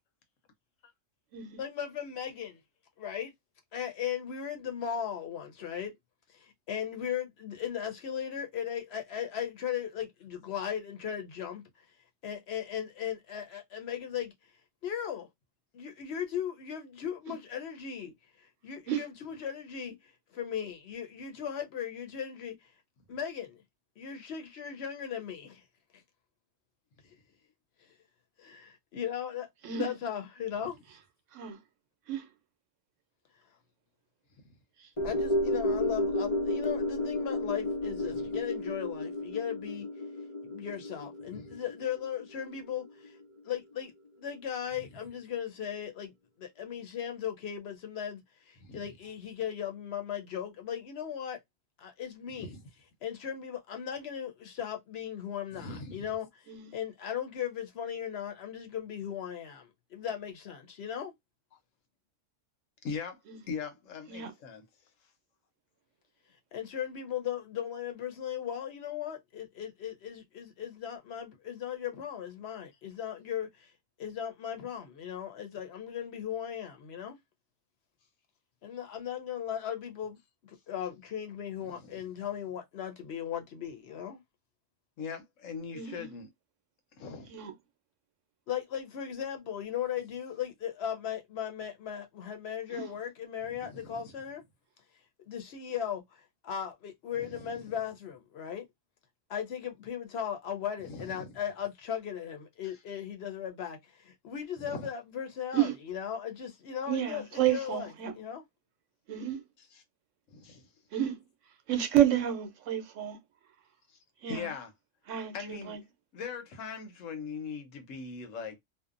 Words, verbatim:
Like my friend Megan, right? And, and we were at the mall once, right? And we were in the escalator, and I, I, I try to like glide and try to jump, and and and, and, and Megan's like, Daryl, you're you're too you have too much energy, you you have too much energy for me. You you're too hyper. You're too energy. Megan, you're six years younger than me. You know that, that's how you know. I just, you know, I love, I, you know, the thing about life is this, you gotta enjoy life, you gotta be yourself, and th- there are certain people, like, like, the guy, I'm just gonna say, like, I mean, Sam's okay, but sometimes, like, he, he can yell my, my joke, I'm like, you know what, uh, it's me, and certain people, I'm not gonna stop being who I'm not, you know, and I don't care if it's funny or not, I'm just gonna be who I am, if that makes sense, you know? Yeah, yeah, that makes yeah. sense. And certain people don't don't like me personally. Well, you know what? It it it is is it's not my it's not your problem. It's mine. It's not your it's not my problem. You know. It's like I'm gonna be who I am. You know. And I'm not gonna let other people uh, change me who I, and tell me what not to be and what to be. You know. Yeah, and you shouldn't. No. Like, like for example, you know what I do? Like, uh, my, my, my, my head manager at work in Marriott, the call center, the C E O, uh, we're in the men's bathroom, right? I take a paper towel, I'll wet it, and I'll, I'll chuck it at him, and, and he does it right back. We just have that personality, you know? It just, you know? Yeah, it's playful, life, yep. You know? Mm-hmm. Mm-hmm. It's good to have a playful, yeah. yeah. I mean... Like, there are times when you need to be, like,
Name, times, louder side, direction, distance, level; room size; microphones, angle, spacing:
voice 1, 1.6-2.6 3.0-3.3 3.7-5.9 6.3-11.6 12.2-14.3 14.8-15.3 15.7-18.1 18.4-20.0 20.3-22.7 23.1-23.6 24.0-25.6 27.8-27.9 28.4-28.6 28.9-29.5 29.8-30.8 35.0-39.9 40.4-43.2 43.4-43.9 44.2-46.1 46.4-51.4 51.8-52.5 53.0-61.1 66.5-73.7 74.0-77.2 78.6-80.2 80.4-84.2 88.5-94.4 95.2-96.0 96.4-98.7 99.3-108.4, left 9 dB, 60° left, 0.9 m, -37 dB
sound 1, 35.0-43.4 43.7-43.8, left 1 dB, 30° left, 0.7 m, -32 dB
voice 2, 55.5-56.1 62.8-63.2 63.5-64.7 81.7-81.9 85.0-86.3 87.0-87.3 93.4-94.0 97.2-97.5 100.8-101.3 104.6-104.9 110.3-110.7 113.9-114.0 114.3-114.7 115.3-115.8 116.1-118.6, left 5 dB, 85° left, 1.1 m, -40 dB
voice 3, 85.7-86.1 87.3-87.5 92.7-92.9 105.5-105.7 106.9-108.1 109.1-109.4 110.9-111.2 111.7-113.2 114.2-114.5 115.1-115.8, right 11 dB, 80° right, 1.0 m, -30 dB
2.7 x 2.1 x 2.4 m
omnidirectional pair, 1.3 m